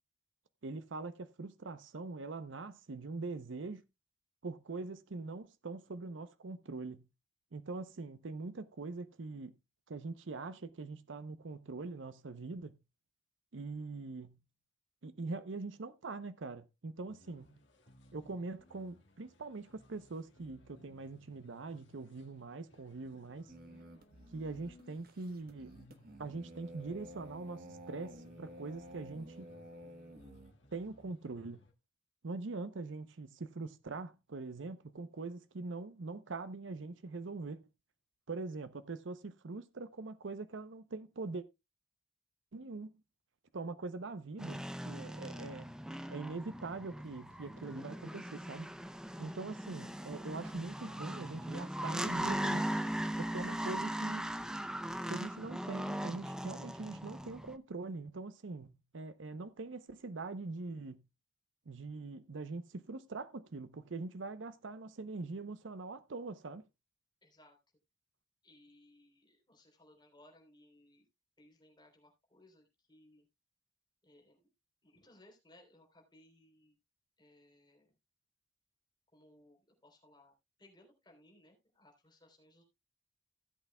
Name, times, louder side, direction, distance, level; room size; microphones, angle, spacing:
voice 1, 0.6-3.8 4.4-7.0 7.5-9.5 9.9-12.7 13.5-14.4 15.0-17.5 18.1-23.5 24.3-25.7 26.2-29.5 30.7-31.6 32.2-37.6 38.3-41.5 42.5-43.0 43.5-45.7 46.1-48.7 49.2-52.7 53.2-54.3 55.1-61.0 61.7-66.6, right 3 dB, 80° right, 0.7 m, -43 dB
sound 1, 17.1-31.7, left 1 dB, 70° left, 1.7 m, -63 dB
sound 2, 23.5-30.5, equal, 50° right, 1.1 m, -52 dB
sound 3, 44.4-57.6, right 1 dB, 5° right, 0.5 m, -39 dB
voice 2, 67.2-67.6 68.4-71.0 71.4-73.3 74.0-74.5 74.8-76.8 77.2-77.9 79.1-80.3 80.6-82.6, left 1 dB, 25° left, 3.5 m, -63 dB
16.5 x 8.3 x 2.2 m
head